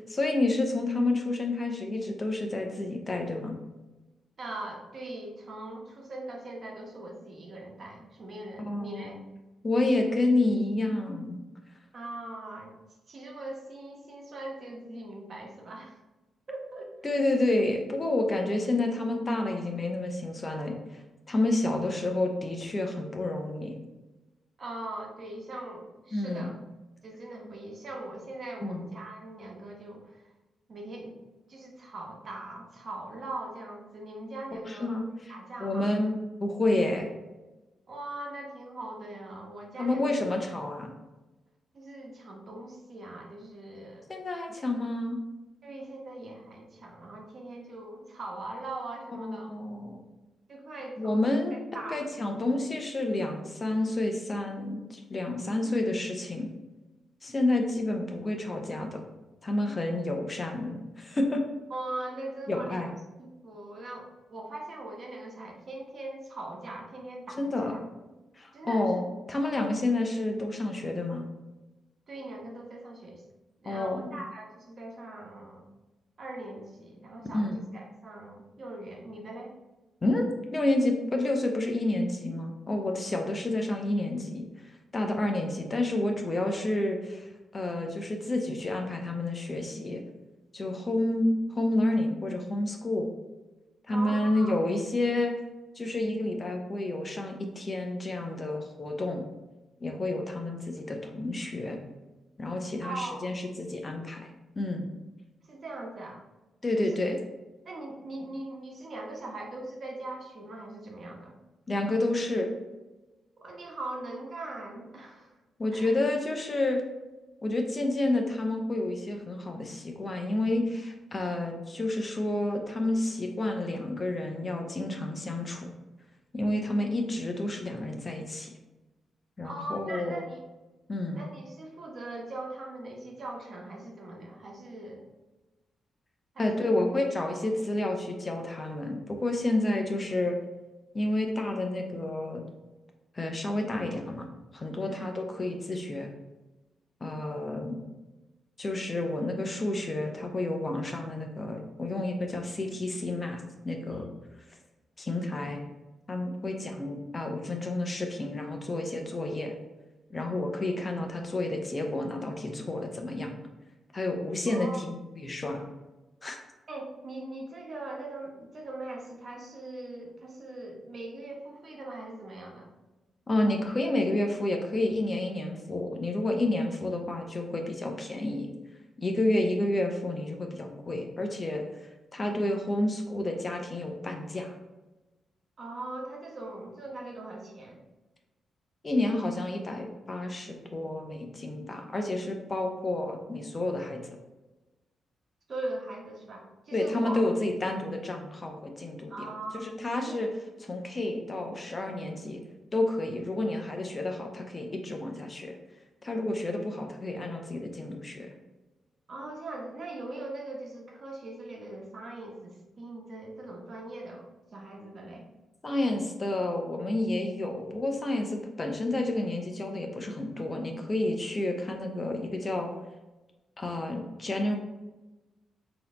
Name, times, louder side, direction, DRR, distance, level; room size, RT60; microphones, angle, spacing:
voice 1, 0.1-3.6 8.6-9.2 9.6-11.4 17.0-20.7 21.3-23.8 26.1-26.5 28.6-28.8 34.7-35.0 35.6-36.1 36.4-37.1 39.8-40.9 44.1-45.2 49.2-50.0 51.0-56.5 57.2-59.0 59.4-61.4 62.5-62.9 67.4-67.8 68.4-71.3 73.7-74.2 77.3-77.6 80.0-84.4 84.9-90.0 90.5-93.1 93.9-95.3 95.8-99.2 99.8-101.8 102.4-104.3 104.6-104.9 106.6-107.2 111.7-112.5 115.6-116.8 117.4-125.7 126.3-128.5 129.4-130.2 130.9-131.2 136.4-140.4 140.9-142.4 143.1-144.3 144.5-146.1 147.0-147.8 148.6-154.1 155.0-155.6 156.1-159.5 160.1-163.3 163.9-165.6 166.2-166.4 173.3-178.5 179.0-181.6 182.1-184.5 188.8-194.0 196.7-199.3 199.5-200.3 200.6-202.4 202.7-205.6 206.0-208.3 215.6-222.7 223.6-224.6, left 2 dB, 35° left, 3 dB, 0.8 m, -30 dB
voice 2, 4.4-9.1 11.9-12.7 13.1-16.0 16.5-16.9 24.6-26.5 27.0-30.3 30.7-31.2 31.5-34.9 35.3-35.9 37.9-40.1 41.7-44.1 45.6-49.5 50.5-51.3 51.7-52.1 61.7-62.8 63.2-67.8 68.5-68.9 72.1-73.2 73.6-75.6 76.2-79.5 93.9-94.6 102.8-103.4 105.5-106.2 106.8-107.0 107.6-111.4 113.4-115.4 115.7-116.0 129.4-130.4 131.1-135.0 136.3-136.7 144.9-145.1 164.5-164.8 166.7-172.7 185.6-187.8 195.5-197.2 199.1-199.7 200.0-200.2 209.1-214.3 214.5-215.3, right 2 dB, 55° right, 0 dB, 1.1 m, -41 dB
4.0 x 2.9 x 3.8 m, 1.1 s
supercardioid pair, 55°, 0 cm